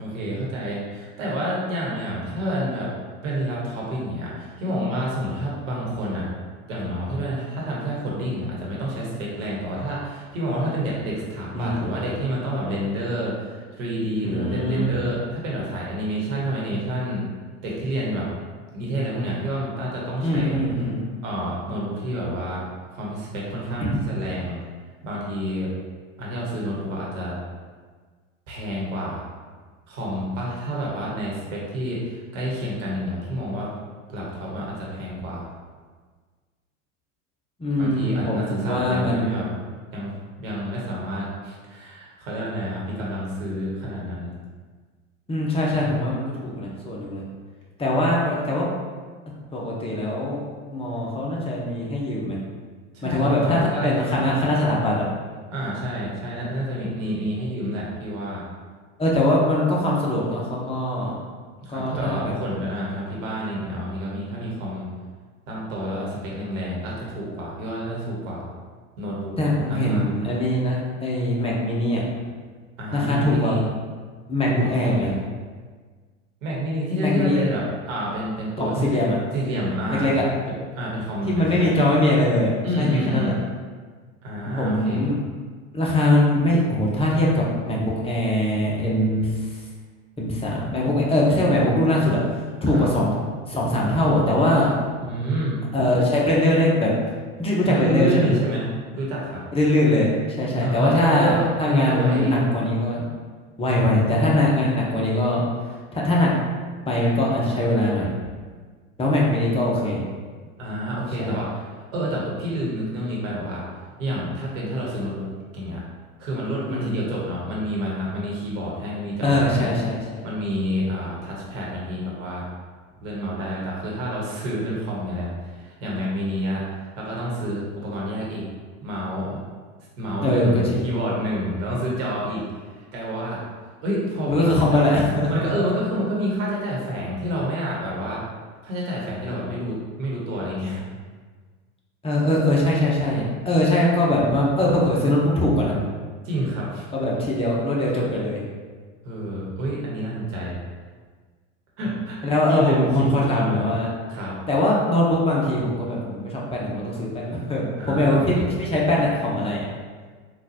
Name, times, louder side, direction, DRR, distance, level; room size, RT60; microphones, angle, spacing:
voice 1, 0.0-2.9 3.2-6.3 6.7-17.2 17.6-18.3 18.7-20.6 21.2-22.6 22.9-24.6 25.0-25.7 26.2-27.4 28.5-29.2 29.9-33.7 34.1-35.5 37.7-39.5 39.9-44.3 52.9-54.4 55.5-58.4 61.6-64.9 65.5-68.5 69.0-70.0 72.8-73.6 74.5-75.2 76.4-79.1 79.3-80.1 80.5-81.7 82.6-83.4 84.2-85.0 92.7-92.8 95.0-95.6 97.6-99.4 100.6-102.4 103.9-104.5 110.6-111.6 111.9-113.6 114.0-115.8 116.2-119.7 120.2-122.5 123.0-128.4 128.8-129.4 130.0-132.4 132.7-133.4 133.8-134.8 135.3-138.2 138.6-140.8 146.2-146.9 149.0-150.6 151.8-153.6 154.1-154.4 157.8-158.5, equal, 70° right, -4 dB, 1.3 m, -28 dB
voice 2, 11.5-11.9 14.2-14.9 20.2-21.0 23.8-24.0 37.6-39.4 45.3-47.2 47.8-48.7 49.5-50.4 50.7-52.4 53.0-55.0 59.0-61.1 61.7-62.3 69.4-72.0 72.9-73.5 74.3-75.1 77.0-77.4 78.6-79.1 80.0-80.3 81.3-83.3 84.6-85.2 85.7-89.3 90.2-93.1 93.4-94.7 95.7-96.9 97.4-98.3 99.5-103.1 103.6-105.4 105.9-106.3 106.9-108.1 109.0-110.0 111.2-111.3 116.7-117.0 119.2-120.2 130.2-130.8 134.2-135.5 142.0-145.7 146.9-148.4 152.2-153.9 154.5-159.6, left 1 dB, 15° left, -4 dB, 0.8 m, -22 dB
4.0 x 2.5 x 2.8 m, 1.5 s
hypercardioid pair, 90°, 41 cm